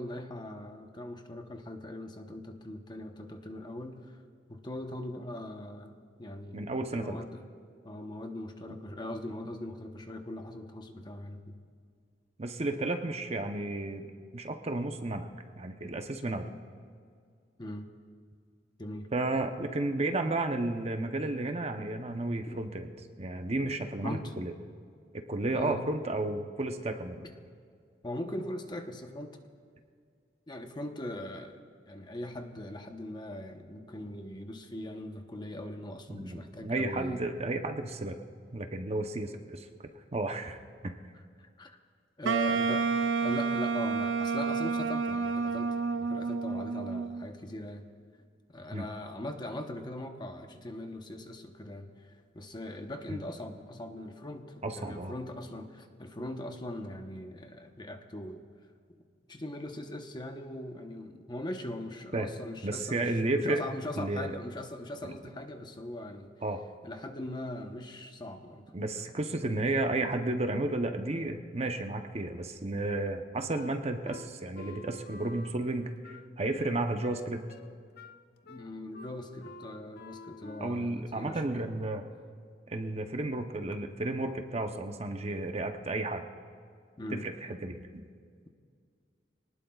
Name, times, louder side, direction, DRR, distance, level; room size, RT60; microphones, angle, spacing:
voice 1, 0.0-4.2 4.5-7.4 7.8-11.6 17.6-17.9 18.8-19.1 22.5-22.6 24.0-24.3 25.5-25.9 27.2-27.3 28.0-29.4 30.5-31.6 31.9-37.2 41.4-41.8 42.2-47.9 48.5-58.5 59.3-66.3 66.8-68.7 68.9-69.1 78.5-81.7 87.0-87.3 88.5-88.6, left 1 dB, 25° left, 5 dB, 1.0 m, -41 dB
voice 2, 6.5-7.2 12.4-15.3 15.6-16.5 19.1-22.9 23.2-24.5 25.1-27.2 36.1-38.2 38.5-39.7 40.1-40.9 48.7-48.9 53.1-53.2 54.6-55.1 62.1-62.3 62.6-63.6 64.0-64.4 66.4-66.6 68.7-77.4 80.6-82.0 82.7-86.2 87.1-87.9, right 2 dB, 35° right, 5 dB, 0.8 m, -32 dB
Wind instrument woodwind instrument, 42.2-47.3, right 4 dB, 85° right, 0.6 m, -30 dB
Wind instrument woodwind instrument 2, 73.5-81.0, left 3 dB, 55° left, 0.7 m, -49 dB
26.0 x 19.0 x 2.4 m, 2.1 s
head